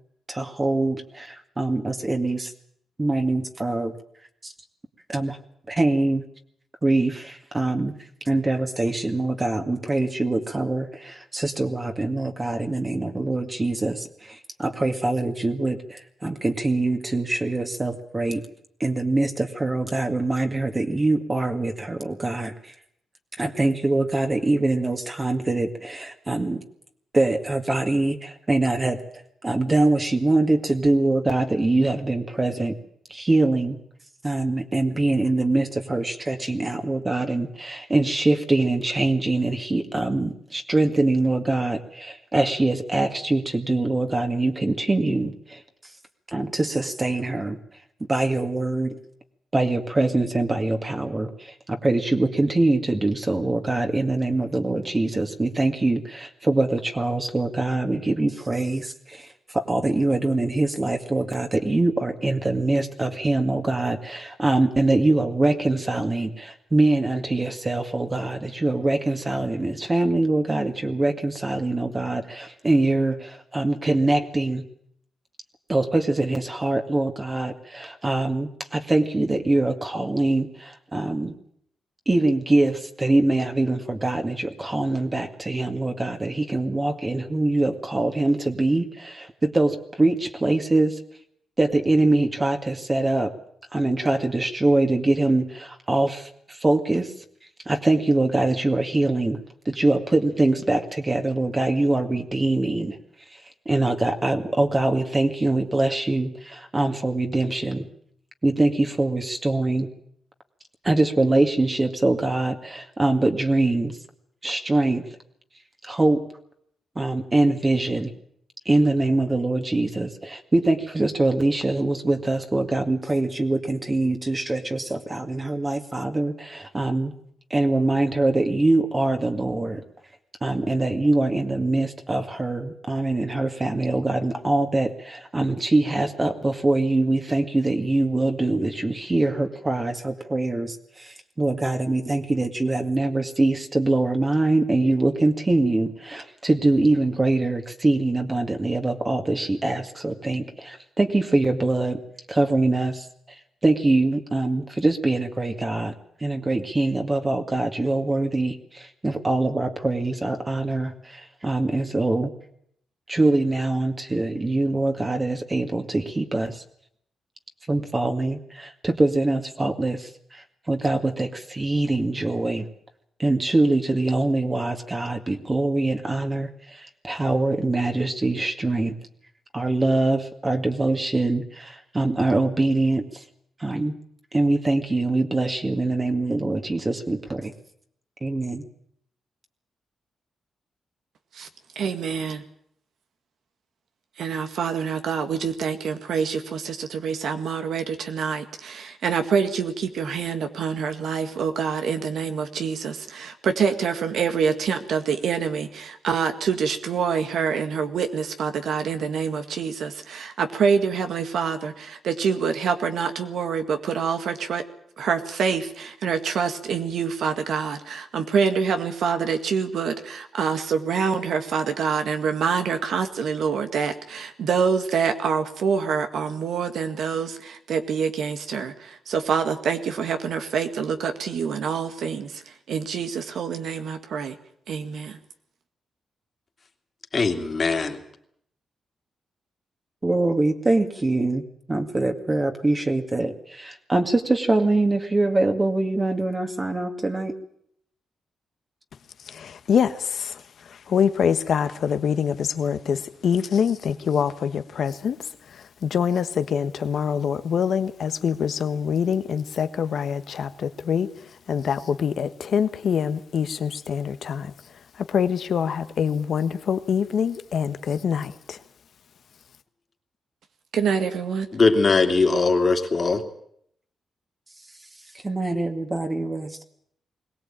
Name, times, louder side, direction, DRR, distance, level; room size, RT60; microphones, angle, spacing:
voice 1, 0.3-2.5 3.0-3.9 4.4-4.5 5.1-5.4 5.7-6.2 6.8-8.0 8.3-18.4 18.8-22.7 23.4-26.6 27.1-29.0 29.4-32.8 33.1-33.8 34.2-45.6 46.3-47.6 48.1-48.9 49.5-74.6 75.7-81.3 82.1-91.0 91.6-93.3 93.7-97.1 97.7-99.4 99.7-103.0 103.7-107.9 108.4-109.9 110.8-114.0 114.4-115.0 115.8-116.3 117.0-118.1 118.7-127.1 127.5-129.8 130.4-152.0 152.3-153.1 153.6-155.9 156.2-162.3 163.1-166.6 167.7-172.7 173.2-178.9 179.5-183.2 183.6-183.9 184.3-187.5 188.2-188.6 240.0-241.4 241.7-247.3 275.2-276.6, right 2 dB, 25° right, 5 dB, 2.1 m, -23 dB
voice 2, 191.8-192.4 194.2-214.6 215.0-234.4 234.7-235.2 270.7-271.5, right 6 dB, 80° right, 7 dB, 2.0 m, -26 dB
voice 3, 237.1-238.0 271.5-273.2, left 3 dB, 45° left, 4 dB, 2.9 m, -20 dB
voice 4, 249.2-264.5 264.9-268.6, left 7 dB, 70° left, 11 dB, 1.3 m, -25 dB
21.5 x 17.0 x 8.9 m, 0.69 s
cardioid pair, 75°, 0 cm